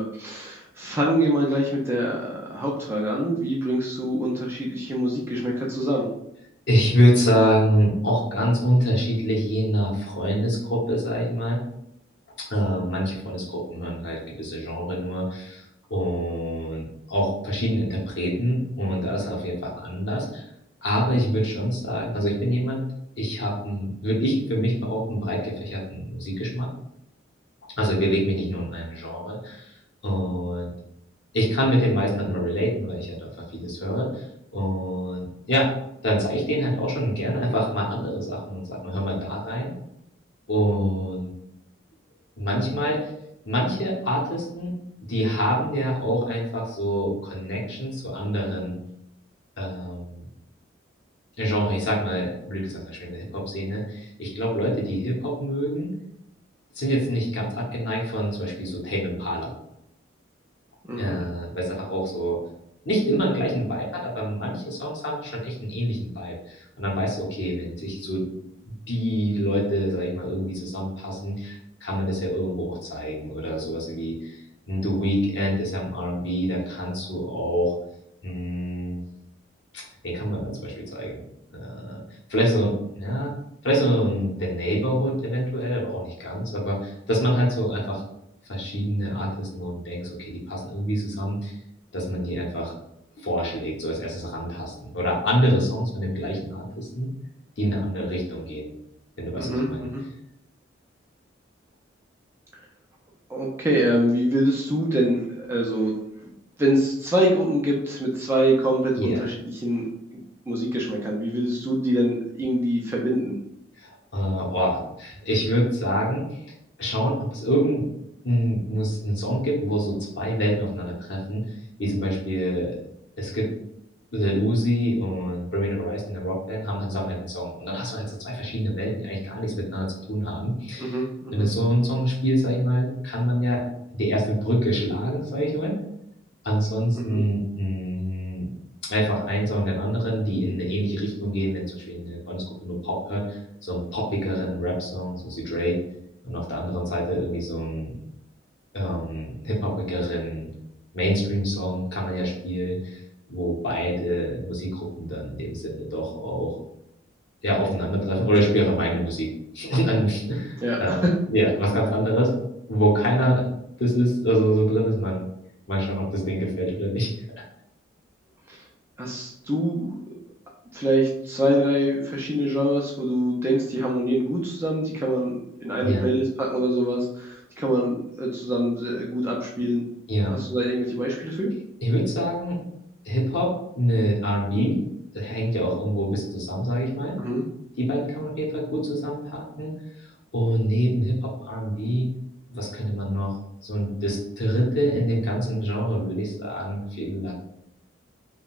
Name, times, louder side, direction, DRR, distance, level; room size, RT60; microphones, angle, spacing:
voice 1, 0.0-6.1 60.9-61.2 99.4-100.0 103.3-106.0 106.2-106.3 106.6-109.9 110.5-113.4 130.8-131.5 136.9-137.2 160.6-161.1 168.5-168.6 169.0-170.0 170.7-179.8 180.3-181.5 187.2-187.4, right 1 dB, 15° right, -3 dB, 0.4 m, -25 dB
voice 2, 6.7-11.6 12.5-15.6 15.9-20.4 20.8-22.9 23.2-26.7 27.8-29.7 30.0-30.7 31.3-34.2 34.5-35.7 36.0-39.7 40.5-41.3 42.4-43.1 43.4-44.7 45.1-48.8 49.6-50.3 51.4-55.9 56.7-59.5 61.0-62.4 62.8-68.2 68.9-74.4 74.7-77.7 78.2-79.0 79.7-81.2 81.5-82.0 82.3-83.3 83.6-88.0 88.5-91.5 91.9-92.7 93.2-97.1 97.6-98.7 99.2-99.9 109.0-109.2 113.8-116.2 116.8-117.9 118.2-121.4 121.8-122.7 123.2-123.5 124.1-131.0 131.3-133.6 134.0-135.7 136.4-138.5 138.9-145.8 146.2-148.0 148.7-150.5 150.9-153.0 153.3-156.6 157.4-162.3 162.7-165.3 165.7-167.1 175.8-176.0 180.1-180.3 181.8-182.6 183.0-184.8 185.1-187.2 187.8-189.7 190.3-192.1 192.5-193.3 193.7-197.3, equal, 65° left, -4 dB, 0.9 m, -26 dB
3.6 x 2.2 x 2.4 m, 0.77 s
head